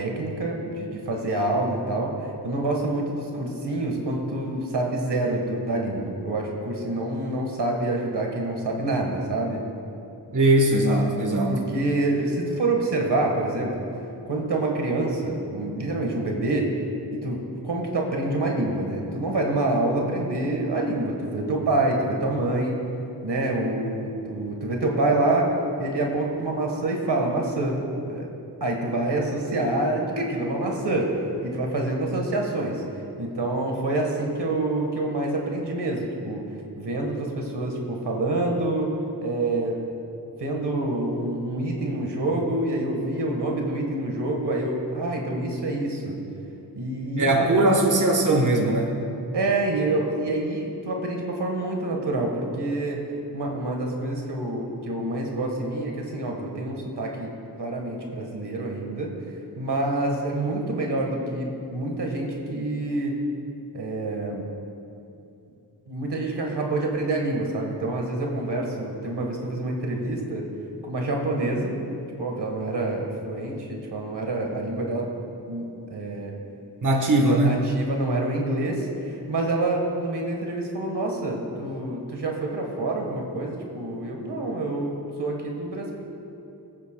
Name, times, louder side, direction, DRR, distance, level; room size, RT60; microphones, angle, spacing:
voice 1, 0.0-9.6 11.5-13.8 14.2-16.7 17.1-22.8 23.2-25.5 25.8-27.8 28.1-28.3 28.6-31.1 31.4-32.8 33.2-36.4 36.8-38.9 39.2-39.8 40.4-46.2 46.7-47.9 49.3-53.0 53.3-57.3 57.6-59.1 59.6-63.2 63.7-64.4 65.9-70.4 70.9-71.8 72.2-75.1 75.5-76.3 77.4-85.9, right 2 dB, 85° right, 0 dB, 1.5 m, -27 dB
voice 2, 10.3-11.6 47.2-48.9 76.8-77.6, right 1 dB, 50° right, 1 dB, 1.2 m, -20 dB
20.5 x 8.7 x 2.3 m, 2.7 s
wide cardioid pair, 70°, 41 cm